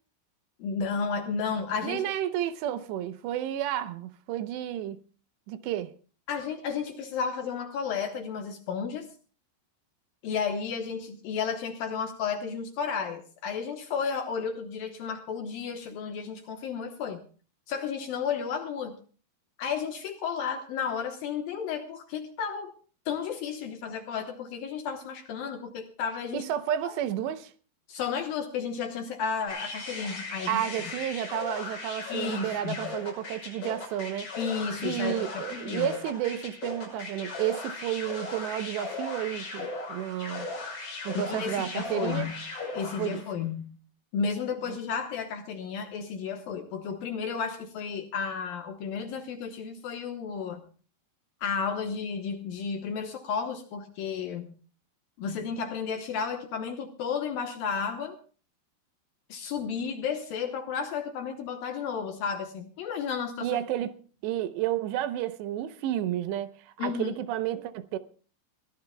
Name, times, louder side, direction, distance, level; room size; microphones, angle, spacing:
voice 1, 0.6-2.0 6.3-9.1 10.2-17.2 17.7-19.0 19.6-22.7 23.1-26.4 27.9-30.6 32.1-32.9 34.4-35.9 41.3-42.3 42.7-43.8 44.1-50.6 51.4-54.5 55.2-58.2 59.3-63.5 66.8-67.2, left 6 dB, 70° left, 2.4 m, -33 dB
voice 2, 1.8-5.0 5.5-5.9 26.3-27.5 30.5-34.3 34.8-40.5 41.1-42.3 43.0-43.2 44.7-44.8 63.4-68.0, right 11 dB, 80° right, 2.9 m, -31 dB
sound 1, 29.5-43.3, left 3 dB, 45° left, 6.8 m, -38 dB
23.5 x 17.0 x 2.2 m
omnidirectional pair, 5.2 m